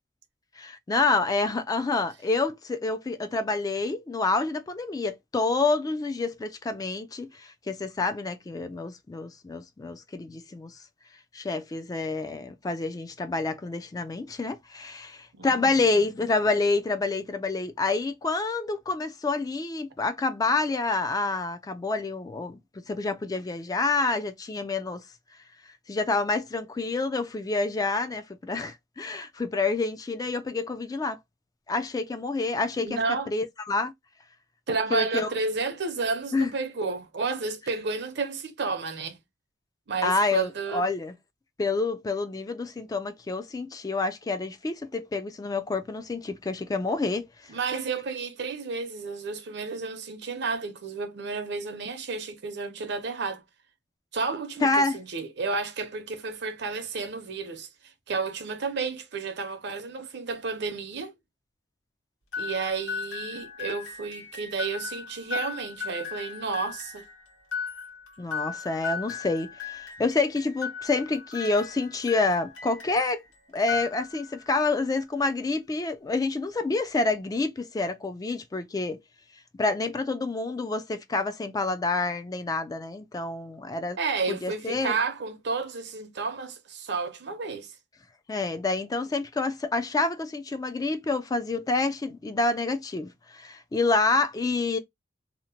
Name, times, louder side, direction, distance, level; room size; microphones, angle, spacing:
voice 1, 0.6-10.7 11.3-22.6 22.9-25.0 25.9-31.2 31.7-33.0 33.3-33.9 34.9-35.3 36.3-36.5 40.0-41.1 41.6-47.3 54.6-55.0 68.2-73.2 73.5-79.0 79.6-84.0 84.3-85.0 88.3-94.8, left 3 dB, 20° left, 0.3 m, -28 dB
voice 2, 15.3-15.7 32.8-33.3 34.7-39.2 39.9-40.9 47.5-53.4 54.1-57.7 58.1-61.1 62.4-67.0 84.0-87.7, right 4 dB, 65° right, 0.7 m, -31 dB
sound 1, 62.3-73.2 73.6-74.4, left 6 dB, 75° left, 1.2 m, -37 dB
2.8 x 2.1 x 2.7 m
head